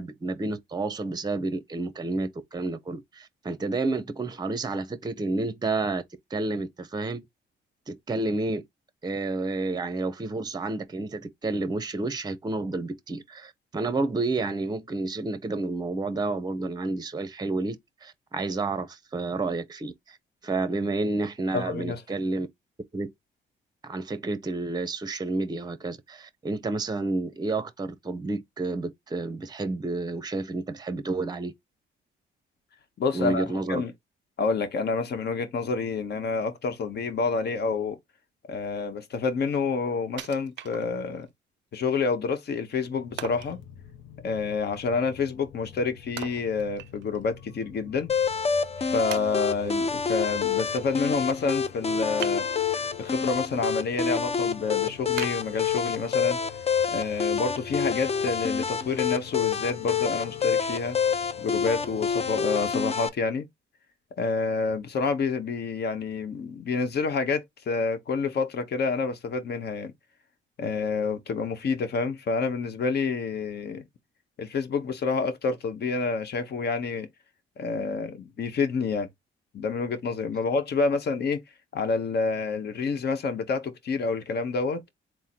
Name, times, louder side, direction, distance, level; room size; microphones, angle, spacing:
voice 1, 0.0-6.0 6.3-7.2 7.9-8.6 9.0-17.8 18.0-20.2 20.4-22.5 22.9-23.1 23.8-31.5 33.1-33.8, right 3 dB, 20° right, 0.6 m, -30 dB
voice 2, 21.5-22.0 33.0-33.9 34.4-38.0 38.5-41.3 41.7-43.6 44.2-48.1 48.9-52.5 53.0-56.4 56.9-61.0 61.4-63.5 64.2-69.9 70.6-73.9 74.4-77.1 77.6-79.1 79.5-81.4 81.7-84.8, left 4 dB, 55° left, 1.0 m, -28 dB
Wood, 40.2-41.3 41.8-41.9 43.2-43.6 46.2-47.3 47.6-47.7 48.4-48.5 49.1-49.8 52.2-52.9 53.4-53.9 54.3-54.4 55.2-56.2 56.7-56.8, right 13 dB, 65° right, 0.4 m, -40 dB
sound 1, 43.0-62.8, left 9 dB, 80° left, 0.7 m, -48 dB
sound 2, 48.1-63.1, left 6 dB, 30° left, 0.5 m, -28 dB
3.7 x 2.1 x 4.3 m
cardioid pair, 90°, 20 cm